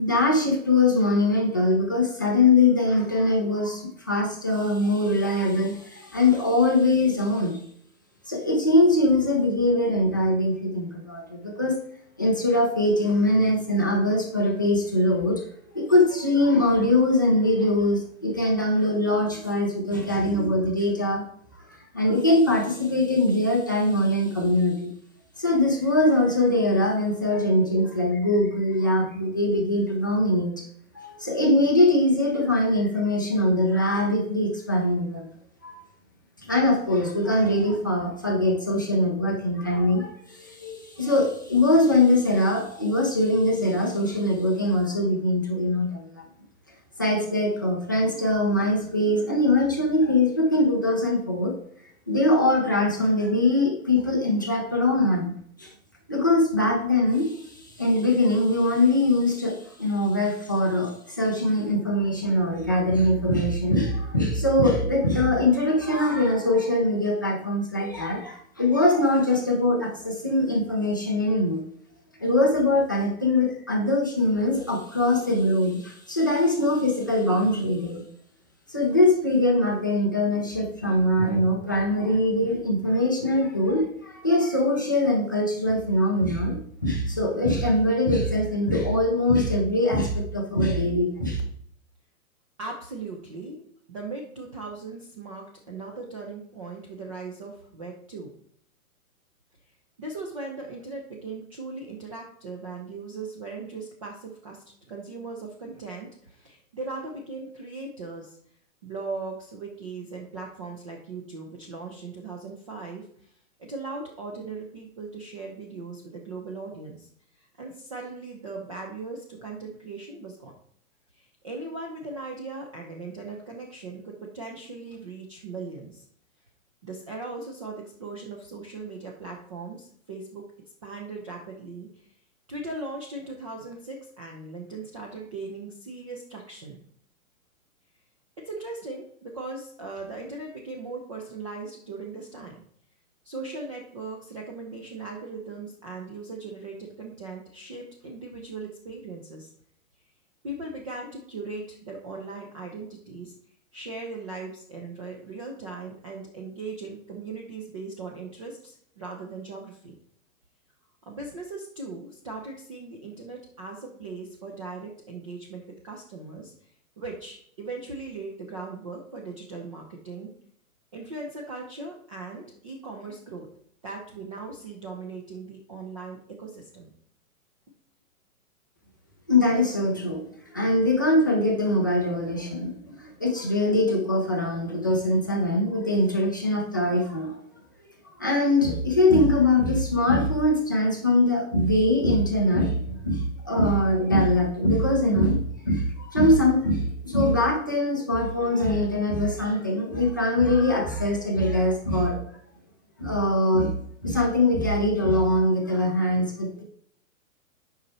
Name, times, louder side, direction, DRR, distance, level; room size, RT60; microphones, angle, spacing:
voice 1, 0.0-7.6 8.3-11.8 12.2-15.4 15.7-21.2 21.9-24.9 25.4-30.6 31.0-35.2 35.6-35.8 36.4-46.2 47.0-51.6 52.1-55.3 55.6-55.7 56.1-57.5 57.8-71.6 72.2-78.0 78.7-91.4 179.3-180.2 180.5-187.4 188.2-202.2 203.0-203.7 204.0-206.6, left 1 dB, 15° left, -1 dB, 0.5 m, -22 dB
voice 2, 92.6-93.6 93.9-98.3 100.0-108.4 108.8-113.1 113.6-117.1 117.4-120.5 121.1-126.0 126.8-130.4 130.8-131.9 132.5-136.8 138.4-142.6 143.2-149.5 150.4-153.3 153.7-159.9 161.0-166.5 167.0-170.3 170.9-173.5 173.8-176.9, right 3 dB, 25° right, -1 dB, 0.8 m, -38 dB
9.5 x 5.6 x 4.3 m, 0.63 s
hypercardioid pair, 175°, 43 cm